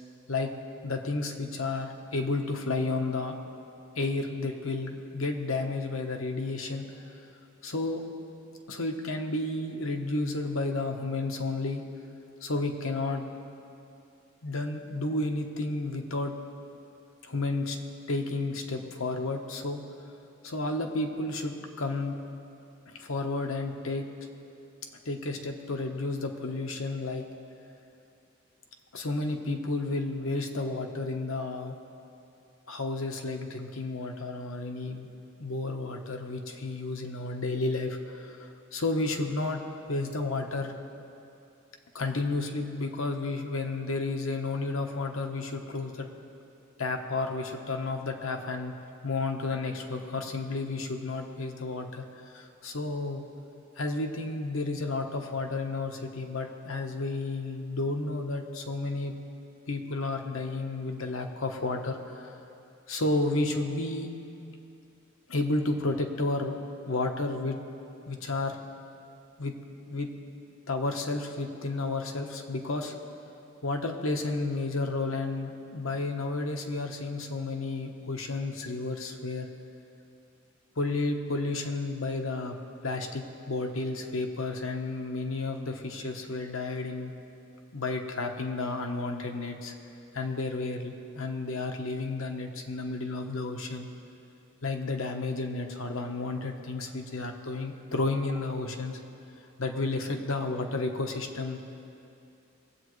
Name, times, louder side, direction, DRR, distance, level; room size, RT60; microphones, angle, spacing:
voice 1, 0.8-3.4 3.9-6.9 7.6-8.0 8.7-11.8 12.4-13.2 14.4-16.3 17.2-17.8 18.1-19.8 20.4-22.2 22.9-24.1 25.0-27.2 28.9-31.8 32.7-35.1 35.4-40.7 41.9-46.1 46.8-48.7 49.0-53.2 53.8-59.2 59.7-62.4 62.9-64.1 65.3-66.5 66.9-67.6 68.1-68.6 69.4-69.6 69.9-70.1 70.7-72.9 73.6-79.5 80.8-82.5 82.8-87.1 87.7-89.7 90.1-93.9 94.6-99.0 99.6-101.6, left 2 dB, 65° left, 4 dB, 1.0 m, -32 dB
20.5 x 8.3 x 3.2 m, 2.7 s
head